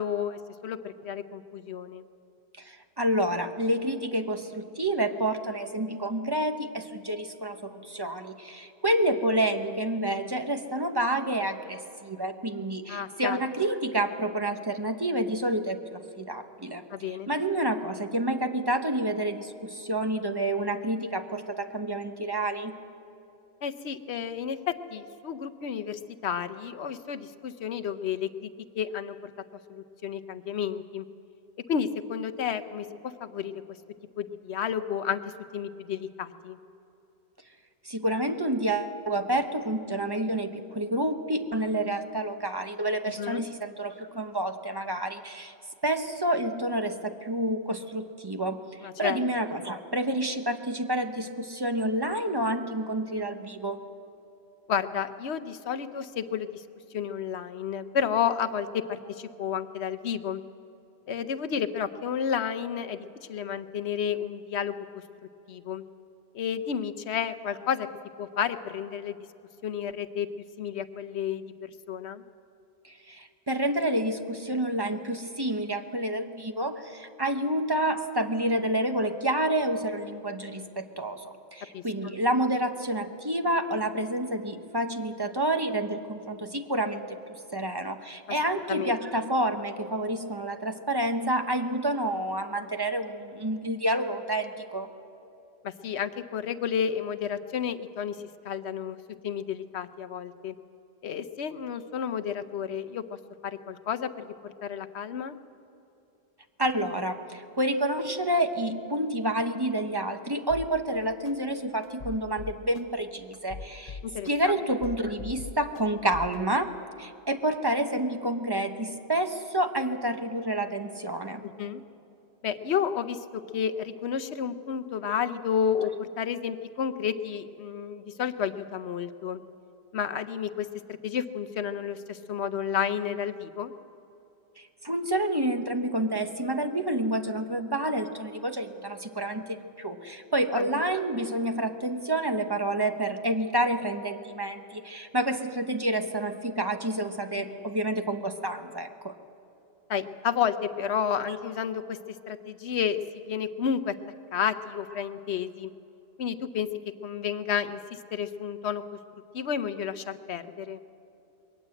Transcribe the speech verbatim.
o se solo per creare confusione? Allora, le critiche costruttive portano esempi concreti e suggeriscono soluzioni. Quelle polemiche invece restano vaghe e aggressive, quindi Ah, se una chiaro, critica propone alternative di solito è più affidabile. va bene. Ma dimmi una cosa, ti è mai capitato di vedere discussioni dove una critica ha portato a cambiamenti reali? Eh sì, ehm, in effetti su gruppi universitari ho visto discussioni dove le critiche hanno portato a soluzioni e cambiamenti. E quindi secondo te come si può favorire questo tipo di dialogo anche su temi più delicati? Sicuramente un dialogo aperto funziona meglio nei piccoli gruppi o nelle realtà locali, dove le persone Mh-mh. si sentono più coinvolte magari. Spesso il tono resta più costruttivo. Ma Però dimmi certo. una cosa, preferisci partecipare a discussioni online o anche incontri dal vivo? Guarda, io di solito seguo le discussioni online, però a volte partecipo anche dal vivo. Ehm, devo dire però che online è difficile mantenere un dialogo costruttivo. E dimmi, c'è qualcosa che si può fare per rendere le discussioni in rete più simili a quelle di persona? Per rendere le discussioni online più simili a quelle dal vivo, aiuta a stabilire delle regole chiare e usare un linguaggio rispettoso. Capisco. Quindi la moderazione attiva o la presenza di facilitatori rende il confronto sicuramente più sereno e anche Assolutamente. piattaforme che favoriscono la trasparenza aiutano a mantenere un- un- il dialogo autentico. Ma sì, anche con regole e moderazione i toni si scaldano su temi delicati a volte. E se non sono moderatore, io posso fare qualcosa per riportare la calma? Allora, puoi riconoscere i punti validi degli altri o riportare l'attenzione sui fatti con domande ben precise. Spiegare il tuo Interessante. punto di vista con calma e portare esempi concreti spesso aiuta a ridurre la tensione. Mh-mh. Beh, io ho visto che riconoscere un punto valido o portare esempi concreti, mhmm, di solito aiuta molto. Ma dimmi, queste strategie funzionano allo stesso modo online e dal vivo? Funzionano in entrambi i contesti, ma dal vivo il linguaggio non verbale e il tono di voce aiutano sicuramente di più. Poi Okay. online bisogna fare attenzione alle parole per evitare i fraintendimenti, ma queste strategie restano efficaci se usate ovviamente con costanza, ecco. Sai, a volte però anche usando queste strategie si viene comunque attaccati o fraintesi. Quindi tu pensi che convenga insistere su un tono costruttivo o è meglio lasciar perdere?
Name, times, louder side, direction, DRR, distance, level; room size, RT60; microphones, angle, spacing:
voice 1, 0.0-2.0 12.9-13.4 16.9-17.3 23.6-28.5 28.7-29.2 29.7-31.1 31.7-33.5 34.2-35.2 35.5-36.6 43.2-43.4 48.8-49.2 54.7-56.6 56.9-60.4 61.1-64.8 65.5-65.8 66.3-67.9 68.2-69.2 69.6-70.3 70.6-72.2 81.7-82.1 88.5-89.0 95.6-98.2 98.4-99.0 99.2-100.5 101.0-103.2 103.4-105.3 114.0-114.5 121.4-121.8 122.4-123.2 123.5-129.4 129.9-133.7 140.5-140.9 149.9-152.0 152.3-153.9 154.3-155.7 156.2-156.7 157.0-158.8 159.3-160.8, left 8 dB, 90° left, 11 dB, 1.1 m, -31 dB
voice 2, 2.6-22.8 37.8-45.5 45.8-53.9 72.8-95.0 106.6-114.0 114.2-121.5 134.6-149.2, right 1 dB, 25° right, 6 dB, 1.0 m, -29 dB
sound 1, 110.5-110.7 111.2-111.3 111.8-112.8 113.3-114.5 114.8-115.8 116.1-116.4, left 5 dB, 45° left, 0.7 m, -39 dB
21.5 x 18.0 x 7.8 m, 2.9 s
omnidirectional pair, 1.1 m